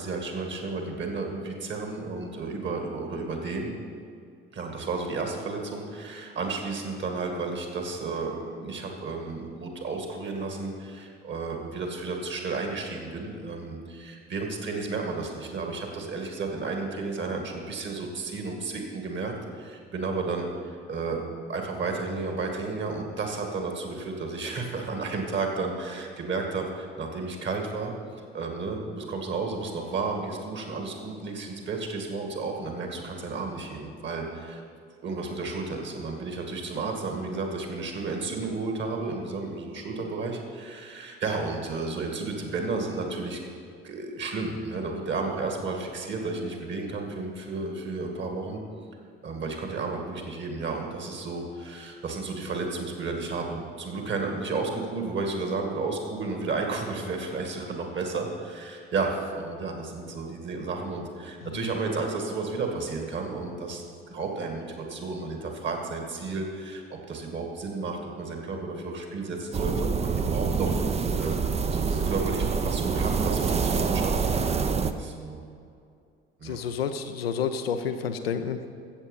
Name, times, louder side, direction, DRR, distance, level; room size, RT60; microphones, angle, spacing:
voice 1, 0.0-3.7 4.5-21.2 21.5-27.9 28.3-34.6 35.0-43.4 43.8-48.6 49.2-75.4 76.4-76.6, right 3 dB, 40° right, 3 dB, 2.2 m, -32 dB
sound 1, 69.5-74.9, right 5 dB, 20° right, 0.6 m, -26 dB
voice 2, 76.4-78.7, left 7 dB, 80° left, 8 dB, 0.6 m, -30 dB
14.0 x 8.0 x 5.6 m, 2.4 s
figure-of-eight pair, 55°, 30 cm